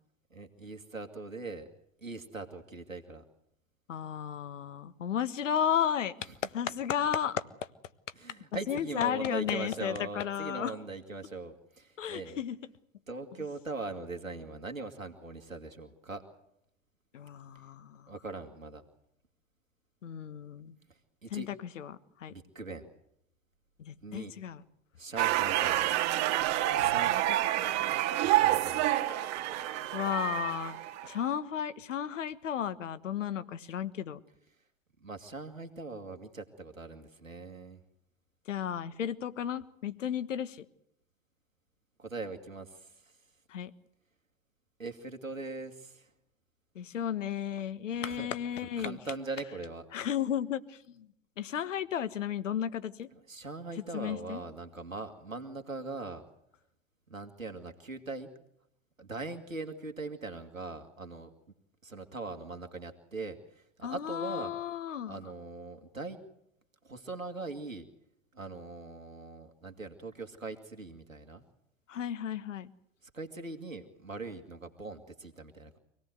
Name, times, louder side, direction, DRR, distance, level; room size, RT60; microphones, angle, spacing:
voice 1, 0.3-1.7 2.0-3.2 8.1-12.4 13.1-16.2 18.1-18.8 21.2-21.5 22.3-22.9 24.0-24.3 25.0-25.9 26.8-27.1 28.2-28.9 35.0-37.8 42.0-43.1 44.8-46.1 48.0-48.4 48.8-49.8 53.3-56.2 57.1-58.3 59.0-61.3 61.8-64.5 65.1-66.2 66.8-67.9 68.3-71.4 73.1-75.8, right 3 dB, 90° right, 4 dB, 2.1 m, -41 dB
voice 2, 3.9-6.1 6.5-7.4 8.7-10.7 12.0-12.6 17.1-18.1 20.0-20.7 21.3-22.3 23.8-24.6 27.0-28.0 29.9-30.8 31.0-34.2 38.5-40.6 43.5-43.7 46.7-49.0 49.9-51.1 51.4-53.1 53.9-54.4 63.8-65.2 71.9-72.7, left 9 dB, 70° left, 14 dB, 1.5 m, -34 dB
sound 1, 25.2-31.3, right 14 dB, 40° right, 2.2 m, -28 dB
26.0 x 18.0 x 8.0 m, 0.77 s
figure-of-eight pair, 85°, 39 cm